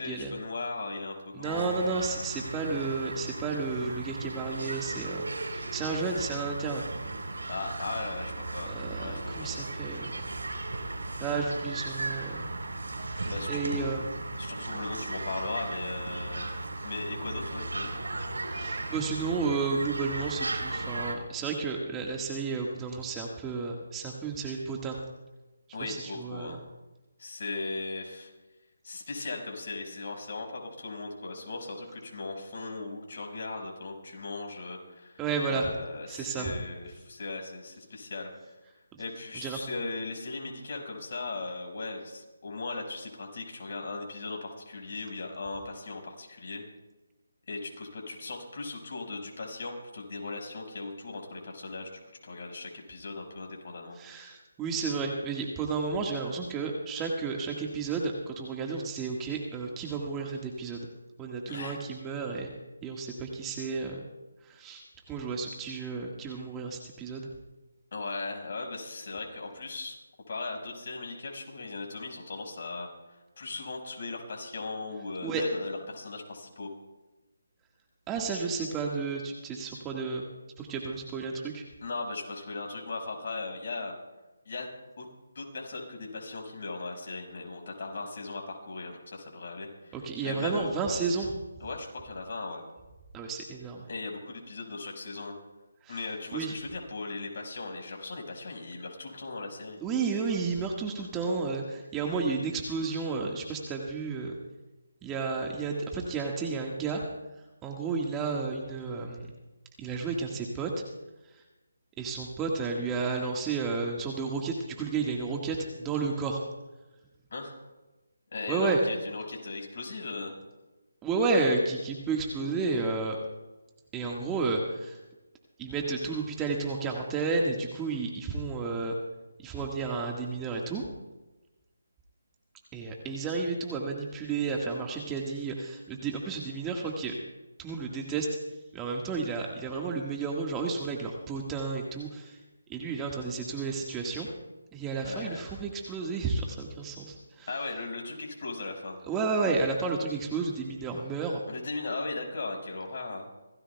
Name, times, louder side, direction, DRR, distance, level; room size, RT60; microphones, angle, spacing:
voice 1, 0.0-2.0 7.5-8.7 9.0-9.5 13.3-13.9 14.4-16.6 16.8-18.0 25.7-26.6 27.2-28.3 28.8-38.5 39.0-46.6 47.5-51.9 52.2-54.0 61.5-61.8 67.9-70.0 70.3-72.9 73.4-76.7 81.8-83.9 84.5-84.7 85.0-85.1 85.3-90.7 91.6-92.6 93.9-95.4 95.9-99.8 117.3-117.6 118.3-120.4 145.0-145.4 147.5-149.0 151.5-153.3, left 3 dB, 50° left, 1 dB, 5.6 m, -38 dB
voice 2, 1.3-6.8 8.7-10.1 11.2-12.5 13.0-14.1 18.4-25.0 25.8-26.6 35.2-35.7 36.1-36.5 39.4-39.6 53.9-60.9 61.2-62.5 62.8-64.0 64.4-67.3 75.2-75.4 78.1-80.2 80.6-81.6 89.9-91.3 93.1-93.8 95.8-96.0 96.3-96.5 99.8-104.4 105.0-107.0 107.6-109.3 109.8-110.7 111.3-111.4 112.0-116.4 118.5-118.8 121.0-123.2 123.9-125.0 125.6-128.9 129.4-130.8 132.7-137.1 137.6-138.3 138.7-142.4 142.7-144.3 144.7-147.5 149.1-151.4, right 4 dB, 15° right, 0 dB, 1.7 m, -32 dB
sound 1, 1.4-21.1, right 2 dB, 80° right, 3.9 m, -36 dB
26.5 x 17.5 x 2.3 m, 1.1 s
figure-of-eight pair, 160°, 0 cm